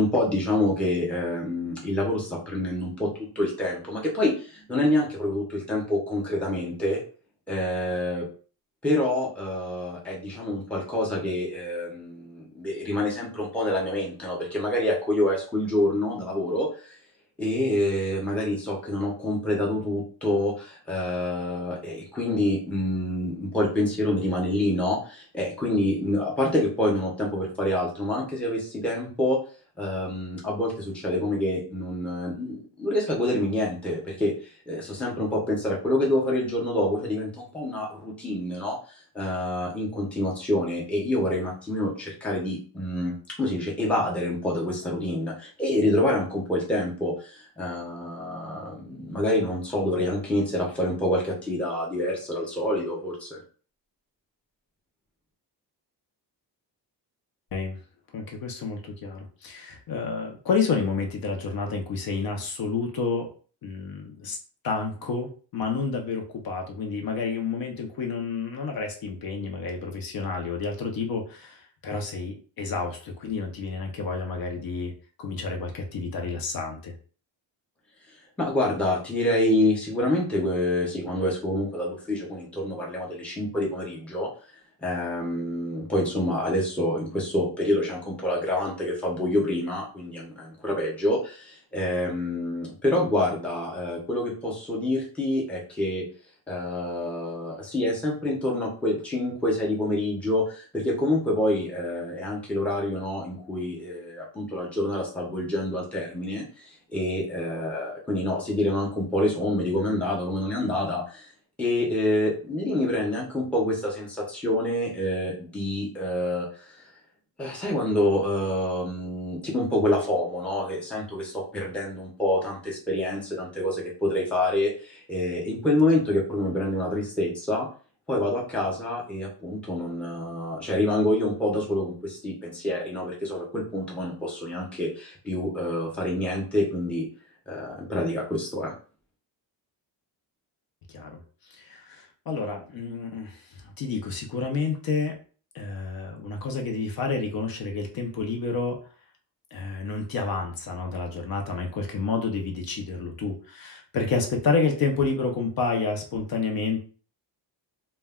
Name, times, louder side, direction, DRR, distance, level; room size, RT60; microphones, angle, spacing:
voice 1, 0.0-7.0 7.5-8.2 8.8-17.0 17.4-29.4 29.8-34.3 34.7-53.4 78.4-84.3 84.8-96.0 96.5-111.3 111.6-116.7 117.4-127.7 128.1-137.1 137.5-138.7, left 1 dB, 5° left, -3 dB, 0.5 m, -27 dB
voice 2, 58.1-63.3 63.6-64.4 64.6-74.9 75.2-76.9 140.9-141.2 141.5-145.2 145.5-148.8 149.5-156.9, left 4 dB, 55° left, 2 dB, 0.5 m, -29 dB
2.2 x 2.1 x 3.4 m, 0.40 s
wide cardioid pair, 170°, 44 cm